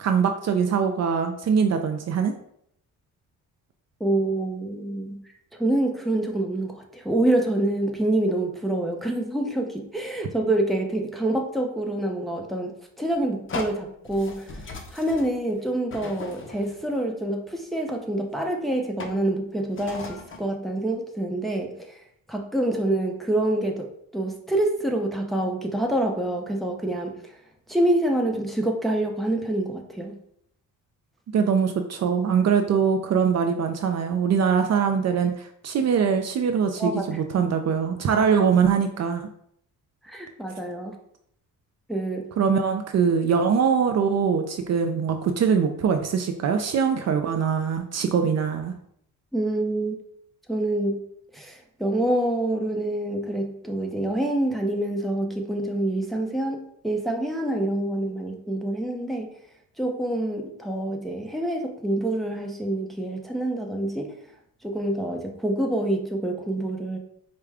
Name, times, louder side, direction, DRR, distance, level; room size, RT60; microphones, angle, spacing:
voice 1, 0.0-2.3 31.3-39.3 42.4-48.8, right 6 dB, 50° right, 6 dB, 0.4 m, -22 dB
voice 2, 4.0-5.2 5.6-21.7 22.3-23.9 24.1-27.3 27.7-30.2 36.8-37.2 40.0-41.0 41.9-42.3 49.3-50.0 50.5-51.0 51.3-59.3 59.8-64.1 64.6-67.0, right 1 dB, ahead, 1 dB, 0.7 m, -26 dB
sound 1, 13.1-13.2 13.5-16.9 17.8-17.9 19.0-19.3 19.7-20.4, left 3 dB, 35° left, 0.7 m, -37 dB
4.8 x 2.2 x 3.4 m, 0.69 s
cardioid pair, 90°, 34 cm